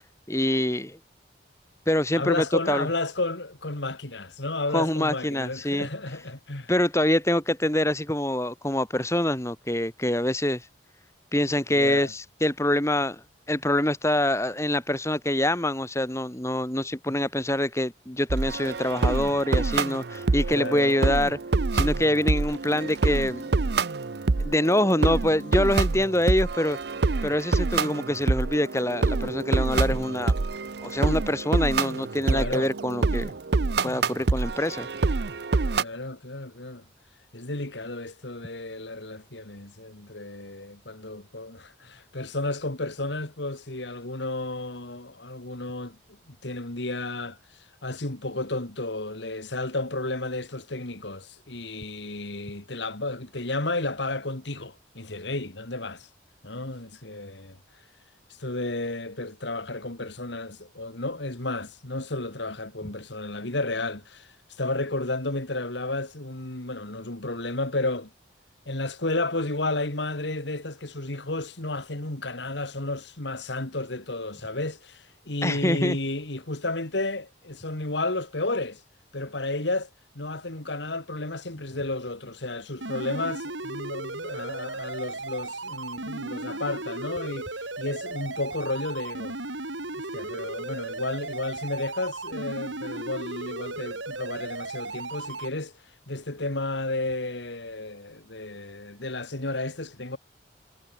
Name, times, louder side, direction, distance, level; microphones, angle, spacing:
voice 1, 0.3-1.0 1.9-2.9 4.7-5.9 6.7-10.6 11.3-13.2 13.5-21.4 21.7-23.6 24.4-26.8 27.2-30.4 30.8-33.4 33.8-34.9 75.4-76.0, left 1 dB, 15° left, 2.6 m, -25 dB
voice 2, 2.1-6.7 11.7-12.1 20.5-20.9 32.3-32.7 35.7-36.8 37.3-46.0 46.3-47.4 47.8-56.1 56.4-57.6 58.4-68.1 68.7-78.8 79.1-79.9 80.1-89.4 90.1-95.7 96.1-100.2, left 2 dB, 75° left, 2.6 m, -32 dB
sound 1, 18.3-35.8, right 3 dB, 60° right, 0.7 m, -26 dB
sound 2, 82.8-95.5, right 2 dB, 85° right, 7.8 m, -36 dB
head